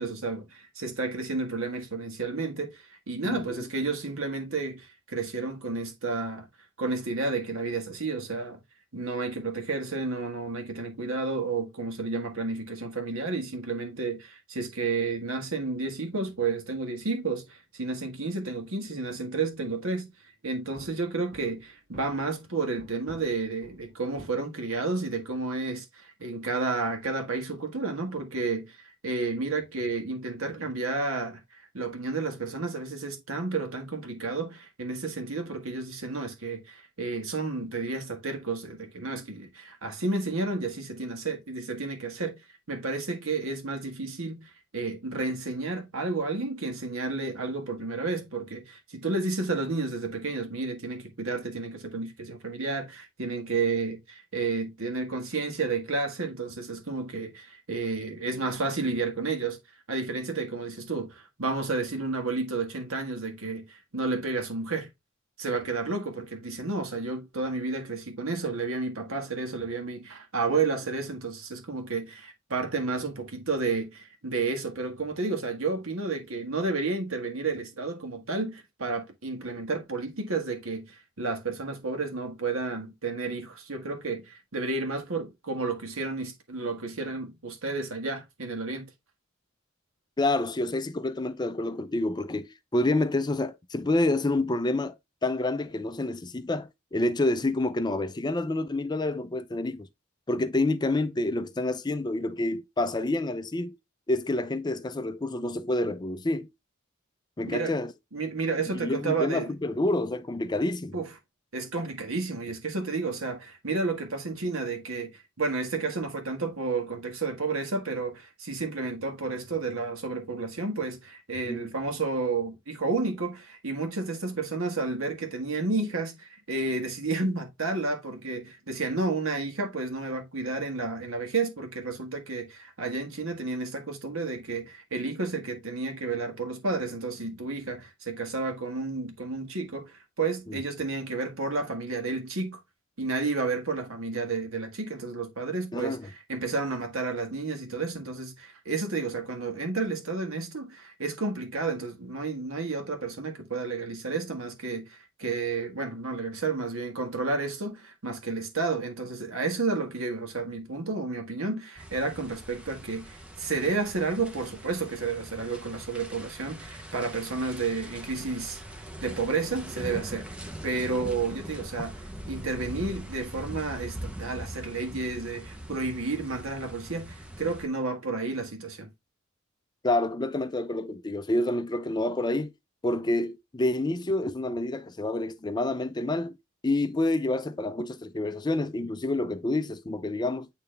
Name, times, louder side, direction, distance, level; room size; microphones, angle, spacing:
voice 1, 0.0-6.5 6.8-8.6 8.9-20.1 20.4-31.4 31.7-42.4 42.7-59.6 59.9-64.9 65.4-88.9 107.5-107.7 108.1-109.5 110.9-111.1 111.5-142.6 143.0-168.6 169.0-170.2 170.6-178.9, right 3 dB, 80° right, 1.6 m, -31 dB
voice 2, 3.2-3.7 90.2-95.0 95.2-99.9 100.3-103.7 104.1-106.5 107.4-107.9 108.7-111.0 121.5-121.6 140.5-140.6 145.7-146.1 179.8-182.5 182.8-186.4 186.6-190.5, left 2 dB, 20° left, 0.5 m, -28 dB
sound 1, 20.0-20.2 20.7-22.5 22.8-24.3, equal, 40° right, 1.8 m, -50 dB
sound 2, 161.8-177.7, right 1 dB, 5° right, 0.8 m, -42 dB
8.9 x 3.3 x 3.3 m
head